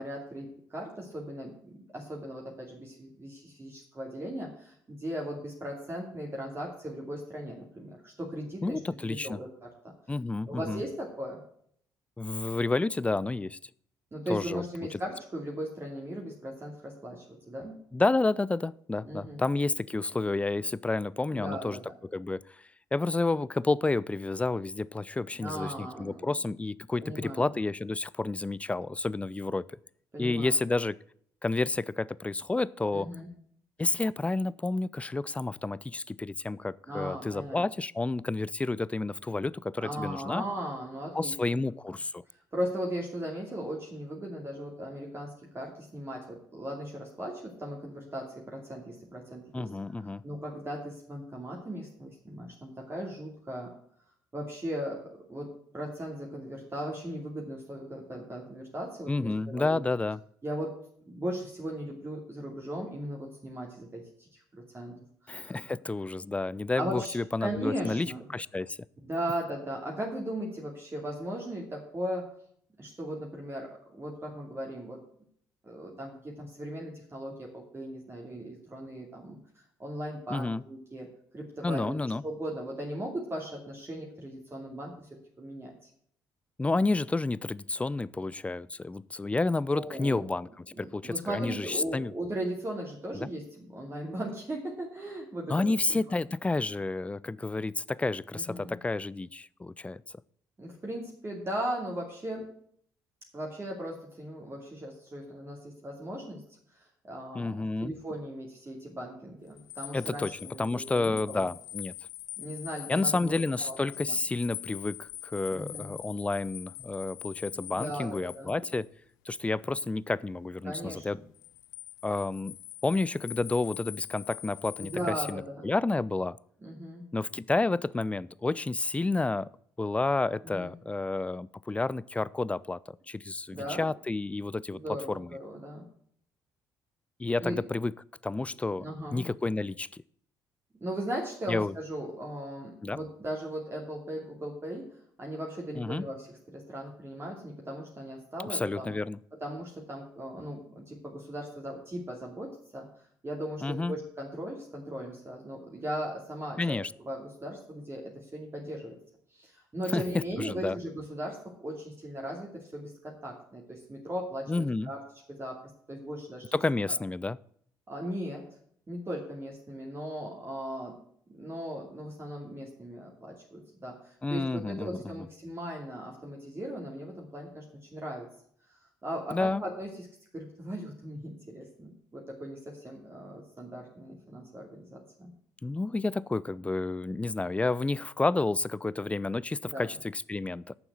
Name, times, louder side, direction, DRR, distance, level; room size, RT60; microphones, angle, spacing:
voice 1, 0.0-9.7 10.5-11.4 14.1-17.7 19.0-19.4 21.3-21.9 25.4-26.3 27.0-27.5 30.1-30.6 32.9-33.3 36.9-37.6 39.8-41.6 42.5-49.7 50.0-53.7 54.3-59.8 60.4-60.8 61.1-64.3 64.7-65.0 65.2-65.6 66.8-67.1 67.4-68.2 69.1-72.3 72.8-75.0 75.6-79.4 79.8-81.1 81.3-82.0 82.2-85.1 85.4-85.9 89.7-90.3 90.8-96.0 98.3-98.8 100.6-102.5 103.3-106.4 107.0-111.5 112.4-113.8 114.1-114.2 115.5-115.9 117.7-118.5 120.6-121.2 124.8-125.7 126.6-127.1 130.4-130.7 133.5-133.9 134.7-135.9 137.4-137.6 138.4-138.5 138.8-139.3 140.8-144.9 145.2-146.3 146.5-148.9 149.4-152.9 153.2-156.8 157.0-159.0 159.3-164.5 164.8-165.0 165.3-165.6 165.9-166.5 167.9-168.5 168.9-171.0 171.3-177.6 177.9-178.3 179.0-179.9 180.3-185.3 189.6-189.9, equal, 25° right, -1 dB, 2.6 m, -38 dB
voice 2, 8.6-9.4 10.1-10.8 12.2-13.6 14.3-14.6 14.9-15.0 17.9-21.8 22.1-22.4 22.9-29.7 30.2-31.0 31.4-33.1 33.8-40.4 41.1-42.2 49.5-50.2 59.1-60.2 65.3-68.8 80.3-80.6 81.6-82.2 86.6-92.1 93.1-93.3 95.5-100.0 107.3-107.9 109.9-111.9 112.9-118.9 119.3-121.2 122.0-122.6 122.8-126.4 127.1-129.5 129.8-134.8 135.1-135.4 137.2-137.9 138.2-138.9 139.1-140.0 141.5-141.7 142.8-143.0 145.7-146.0 148.5-149.2 153.6-153.9 156.6-156.9 159.9-160.8 164.5-164.9 166.5-167.4 174.2-175.3 179.3-179.6 185.6-190.8, left 3 dB, 10° left, 21 dB, 0.4 m, -30 dB
sound 1, 109.5-118.8 121.3-125.3, left 16 dB, 70° left, 0.5 m, -44 dB
9.2 x 7.1 x 7.9 m, 0.63 s
figure-of-eight pair, 45°, 10 cm